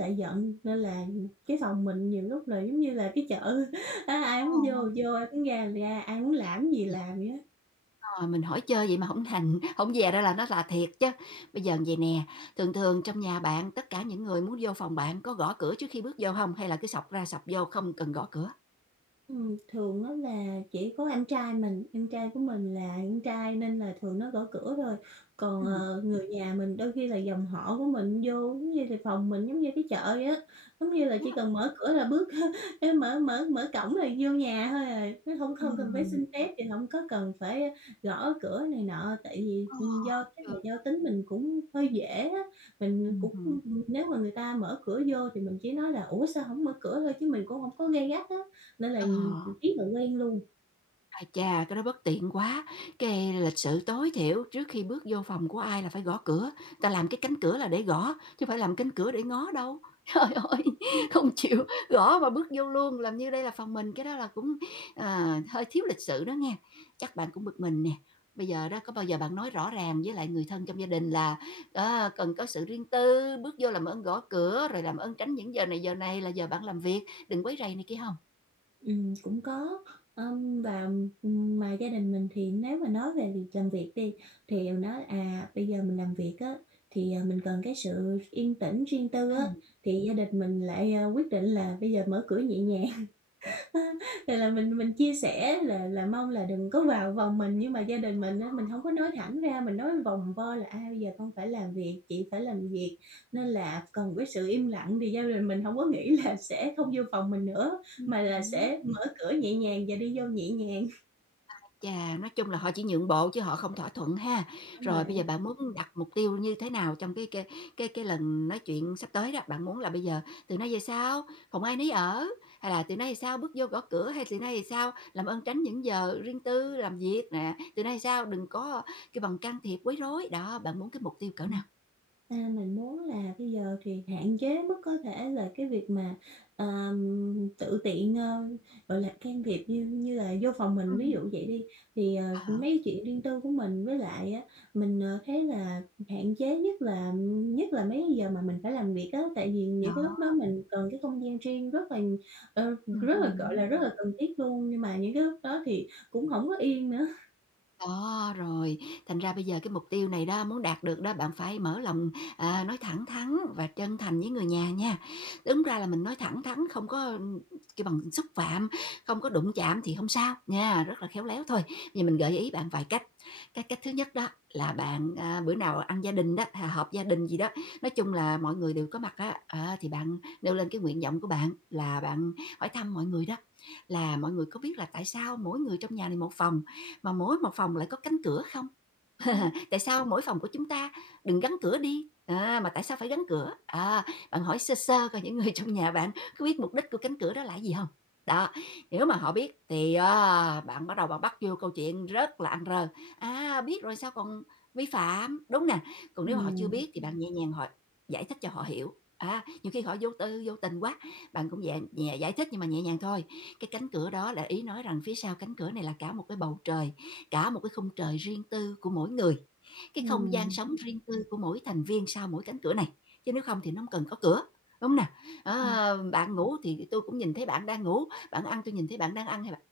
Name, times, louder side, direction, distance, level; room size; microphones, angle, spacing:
voice 1, 0.0-7.4 19.3-50.4 60.9-61.1 78.8-86.6 86.9-89.5 89.8-93.1 93.4-111.0 114.8-115.2 131.4-131.6 132.3-145.8 146.1-157.3 189.3-189.5 206.2-206.8 220.0-220.6 225.6-225.8, equal, 25° right, 1.2 m, -31 dB
voice 2, 4.4-4.9 6.4-6.6 6.9-7.0 8.0-18.5 25.6-25.8 31.2-31.4 35.6-36.3 39.7-40.6 43.1-43.6 49.0-49.5 51.1-68.0 68.4-78.2 89.3-89.6 98.5-98.7 108.0-108.7 111.5-131.6 140.9-141.2 142.3-142.7 149.8-150.3 152.9-153.7 157.8-188.7 189.2-197.9 198.3-204.4 204.7-207.7 208.1-208.9 209.2-219.4 219.6-222.9 223.3-224.4 224.8-229.6, left 2 dB, 20° left, 0.7 m, -31 dB
10.0 x 3.5 x 3.8 m
head